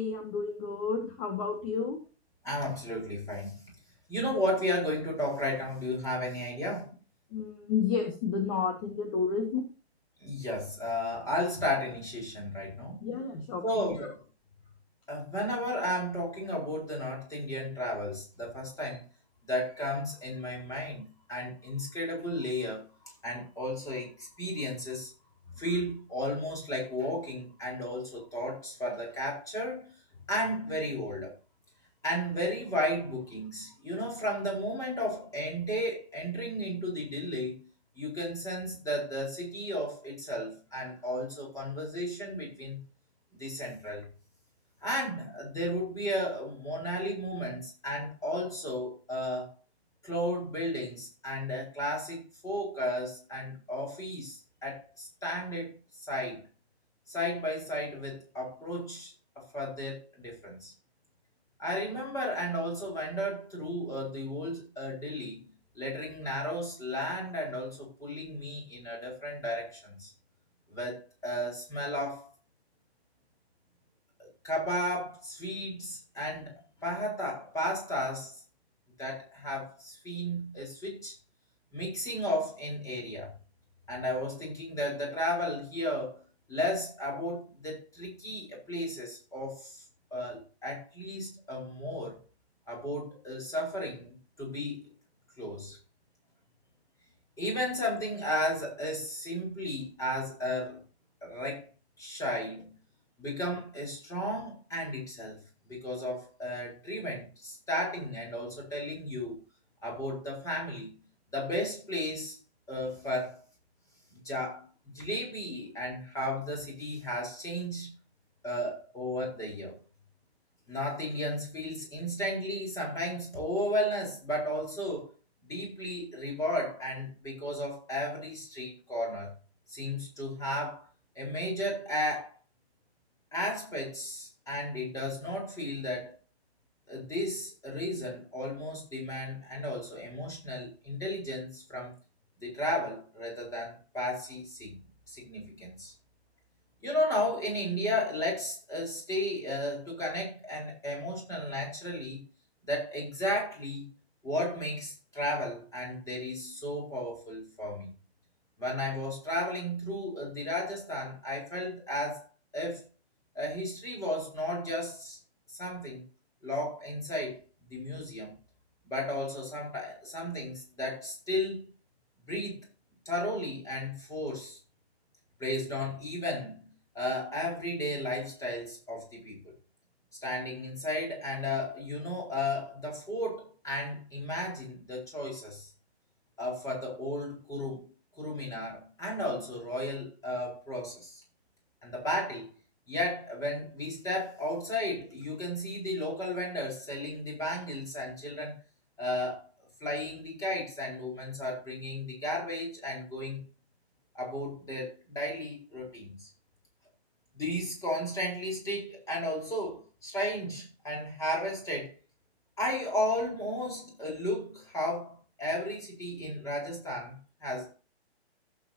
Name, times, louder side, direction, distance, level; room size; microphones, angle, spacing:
voice 1, 0.0-2.0 7.3-9.7 13.0-14.1, left 5 dB, 30° left, 1.8 m, -31 dB
voice 2, 2.4-3.6 4.1-6.9 10.2-13.0 13.6-14.2 15.1-19.0 19.5-25.1 25.5-29.9 30.3-31.3 32.0-37.6 37.9-42.8 43.4-44.1 44.8-49.5 50.0-56.4 57.1-60.7 61.6-65.5 65.7-70.1 70.7-72.3 74.2-76.5 76.8-78.4 79.0-81.1 81.7-83.3 83.9-86.2 86.5-89.8 90.1-92.2 92.7-94.8 95.4-95.8 97.4-100.8 101.2-101.7 102.0-102.7 103.2-105.3 105.7-109.4 109.8-110.9 111.3-112.4 112.7-113.4 114.2-114.6 114.9-117.9 118.4-119.8 120.7-125.1 125.5-129.3 129.7-130.8 131.1-132.3 133.3-136.1 136.9-141.9 142.4-144.7 145.1-145.9 146.8-152.2 152.7-153.9 154.2-157.9 158.6-162.3 162.5-162.8 163.3-165.2 165.5-166.0 166.4-167.4 167.7-168.3 168.9-171.6 172.3-172.6 173.0-174.6 175.4-176.7 176.9-179.4 180.2-185.7 186.4-187.9 188.2-191.2 191.8-192.5 192.9-198.5 199.0-199.4 199.8-203.4 204.1-206.3 207.3-211.9 212.6-217.7, left 1 dB, 10° left, 4.6 m, -34 dB
15.5 x 8.0 x 2.8 m
figure-of-eight pair, 140°, 33 cm